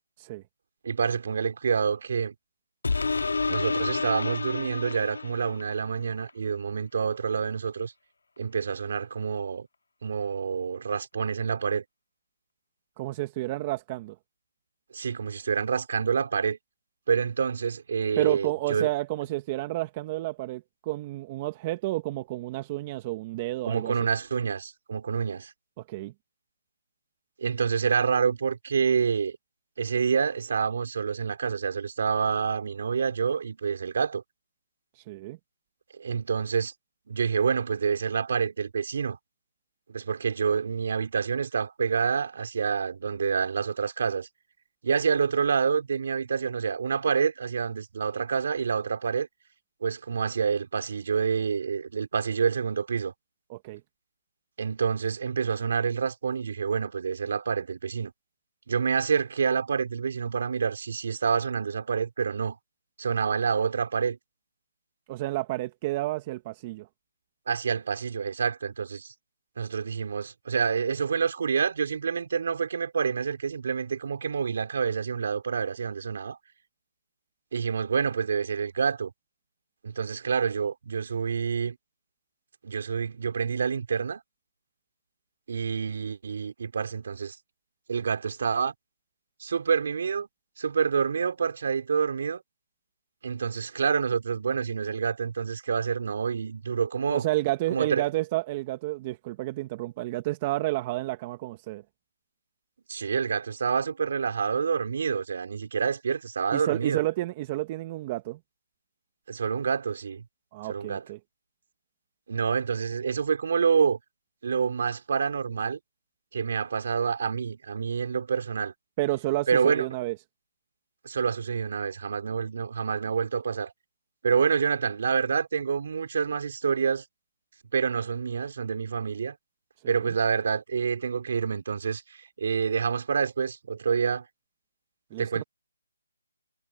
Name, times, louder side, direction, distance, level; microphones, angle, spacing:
voice 1, 0.8-2.3 3.5-7.9 8.4-9.7 10.0-11.8 14.9-16.6 17.1-18.9 23.6-25.5 27.4-29.4 29.8-34.2 35.9-36.7 37.1-39.2 39.9-44.3 44.8-49.3 49.8-53.1 54.6-58.1 58.7-62.6 63.0-64.2 67.5-69.1 69.6-76.4 77.5-79.1 79.8-81.8 82.6-84.2 85.5-87.4 87.9-88.7 89.4-90.3 90.6-92.4 93.2-97.3 97.7-98.1 102.9-107.0 109.3-110.2 110.7-111.1 112.3-114.0 114.4-115.8 116.3-118.7 119.5-119.9 121.0-123.7 124.2-127.0 127.7-129.4 129.9-134.2 135.1-135.4, right 6 dB, 50° right, 3.9 m, -27 dB
sound 1, 2.8-5.8 6.3-6.4, left 4 dB, 75° left, 1.8 m, -29 dB
voice 2, 13.0-14.1 18.2-24.0 25.9-26.1 34.9-35.4 53.5-53.8 65.1-66.9 97.1-101.8 106.5-108.4 110.5-111.2 119.0-120.1 130.0-130.1 135.1-135.4, right 18 dB, 20° right, 1.5 m, -30 dB
hypercardioid pair, 165°, 0 cm